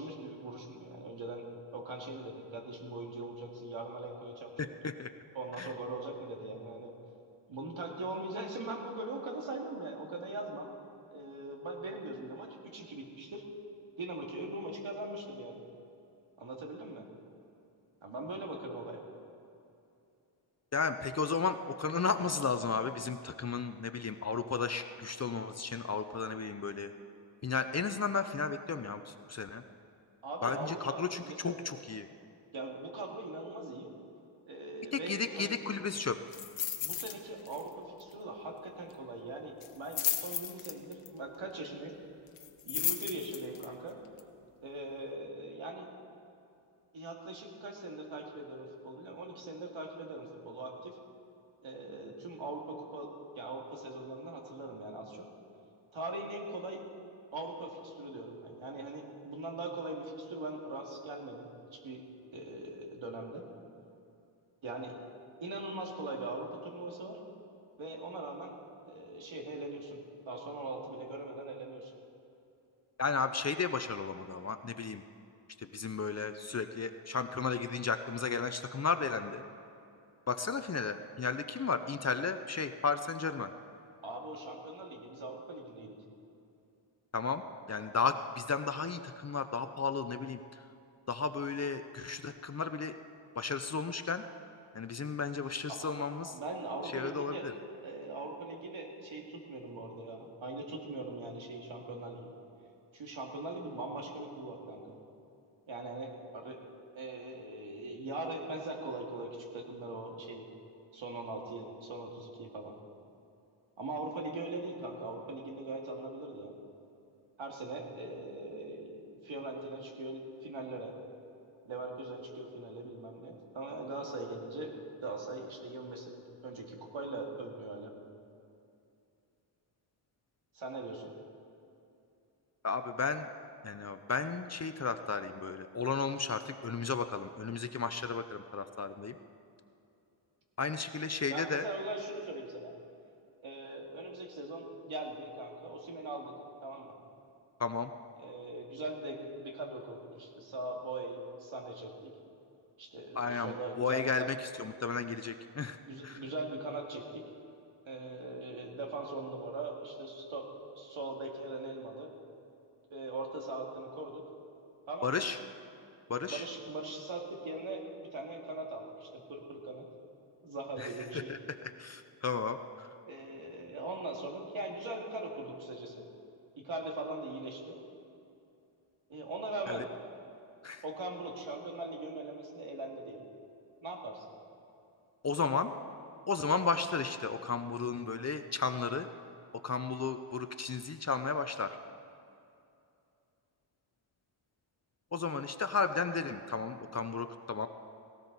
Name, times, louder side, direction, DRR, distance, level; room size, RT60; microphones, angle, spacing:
voice 1, 0.0-1.4 1.7-4.5 5.3-6.9 7.5-10.7 11.1-13.5 14.0-15.6 16.4-17.1 18.0-19.0 30.2-31.6 32.5-33.9 34.4-35.5 36.8-41.9 42.6-44.0 44.6-45.9 46.9-51.0 51.6-53.1 53.3-55.3 55.9-56.8 57.3-62.0 62.3-63.4 64.6-64.9 65.4-67.2 67.8-68.6 68.8-70.0 70.3-71.9 84.0-86.0 95.7-95.9 96.3-97.5 97.8-102.3 102.9-105.0 105.7-106.6 106.9-110.5 110.9-112.7 113.8-116.5 117.4-120.9 121.6-124.7 125.0-127.9 130.5-131.1 141.3-142.8 143.4-146.3 146.6-146.9 148.2-152.1 152.8-154.3 155.8-157.2 157.9-160.5 160.8-162.1 162.9-164.2 164.9-165.2 166.3-169.9 170.4-171.3 173.1-176.1 176.6-177.8 179.1-179.9 180.8-183.2 183.8-184.2, right 2 dB, 70° right, 1 dB, 2.3 m, -41 dB
voice 2, 20.7-26.9 27.4-29.6 30.4-32.1 34.9-36.2 73.0-75.0 75.6-79.4 80.3-83.5 87.1-90.6 91.1-92.9 93.4-94.2 94.7-96.3 96.8-97.5 132.6-133.3 133.6-139.2 140.6-141.7 147.6-147.9 153.2-156.2 165.0-165.4 166.1-166.4 170.8-172.9 179.7-179.8 180.6-180.8 185.2-185.8 186.3-189.1 189.6-191.8 195.1-197.7, left 5 dB, 35° left, 9 dB, 0.5 m, -34 dB
Keys Foley, 36.3-37.2 37.5-37.7 38.0-38.1 39.6-41.1 42.4-43.7 44.2-44.3, left 9 dB, 90° left, 1.0 m, -34 dB
17.5 x 17.5 x 4.0 m, 2.6 s
wide cardioid pair, 115°, 49 cm